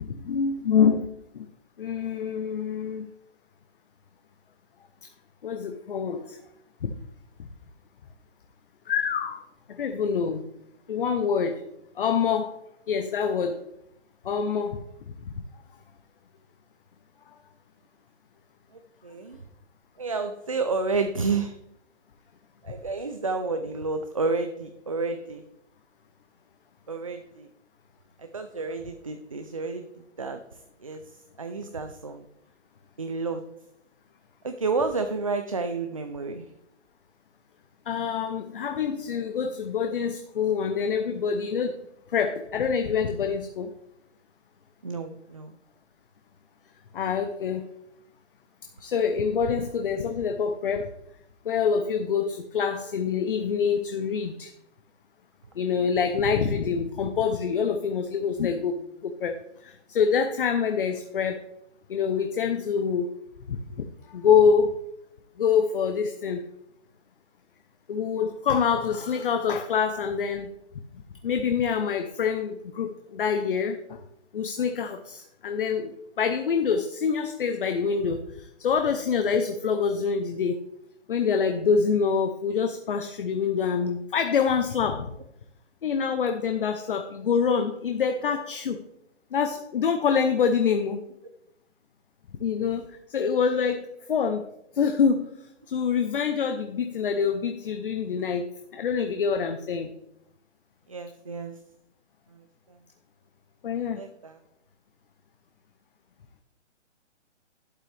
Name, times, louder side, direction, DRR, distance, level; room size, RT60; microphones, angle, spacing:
voice 1, 0.0-1.5 1.8-3.1 5.4-6.4 6.8-7.0 8.9-10.5 10.9-11.6 11.9-12.6 12.9-13.6 14.2-14.8 15.2-15.3 37.9-41.8 42.1-43.7 46.9-47.7 48.8-50.9 51.4-54.5 55.5-61.5 61.9-63.1 63.5-64.8 65.4-66.5 67.9-70.5 71.2-74.0 74.3-80.6 81.1-85.1 85.8-88.8 89.3-91.0 92.4-94.4 94.7-95.3 95.7-99.9 103.6-104.0, left 6 dB, 45° left, 7 dB, 0.8 m, -26 dB
voice 2, 19.0-19.4 20.0-21.6 22.6-25.4 26.9-27.5 28.2-29.9 30.2-32.2 33.0-33.4 34.4-36.5 44.8-45.5 63.7-63.8 100.9-101.6 102.3-102.4 102.7-102.8 104.0-104.4, right 4 dB, 30° right, 7 dB, 0.4 m, -30 dB
11.5 x 8.5 x 3.4 m, 0.82 s
hypercardioid pair, 160°, 36 cm